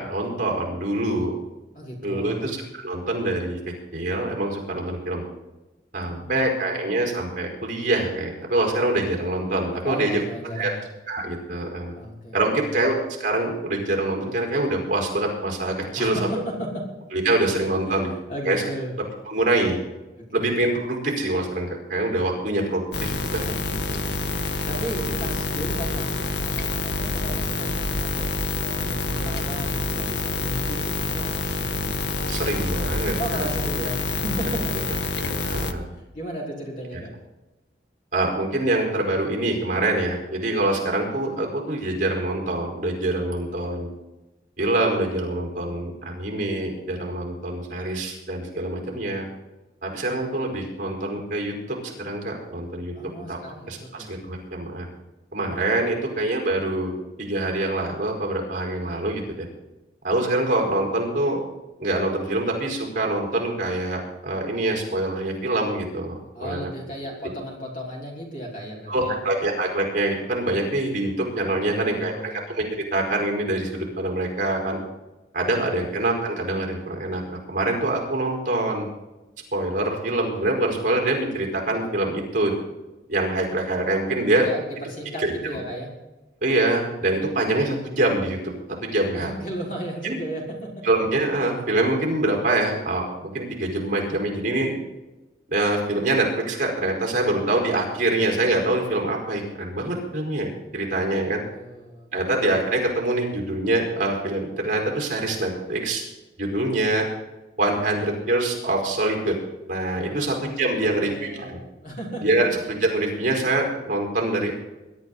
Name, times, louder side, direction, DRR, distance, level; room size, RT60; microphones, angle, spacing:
voice 1, 0.0-1.4 2.0-2.6 2.8-5.2 5.9-10.2 10.5-10.7 11.1-11.9 12.3-16.2 17.1-18.1 18.4-18.6 19.3-19.8 20.3-23.5 32.2-33.4 35.2-35.9 38.1-43.9 44.6-49.3 49.8-51.5 51.8-53.4 53.7-53.8 54.1-54.8 55.3-56.9 57.2-59.5 60.0-61.4 61.8-66.6 68.9-72.1 72.6-74.8 75.3-78.8 79.5-82.5 83.1-84.5 85.2-85.3 86.4-88.5 88.8-89.3 90.0-90.1 90.8-94.8 95.5-101.4 102.1-106.0 106.4-107.1 107.6-109.3 109.7-111.6 112.2-112.5 112.9-114.5, right 2 dB, 45° right, 1 dB, 4.8 m, -25 dB
voice 2, 1.7-2.5 6.1-6.7 9.8-10.8 12.0-12.7 16.0-16.8 17.9-18.0 18.3-18.9 20.1-20.4 23.4-24.3 24.7-31.9 33.2-34.7 35.9-37.1 52.9-54.1 55.4-55.6 55.8-56.1 66.3-69.1 71.6-72.4 84.4-85.9 89.1-90.8 100.9-102.1 110.0-112.2, equal, 45° left, -2 dB, 4.9 m, -35 dB
sound 1, 22.9-35.7, left 3 dB, 65° left, 1.1 m, -27 dB
22.5 x 12.0 x 4.2 m, 1.0 s
head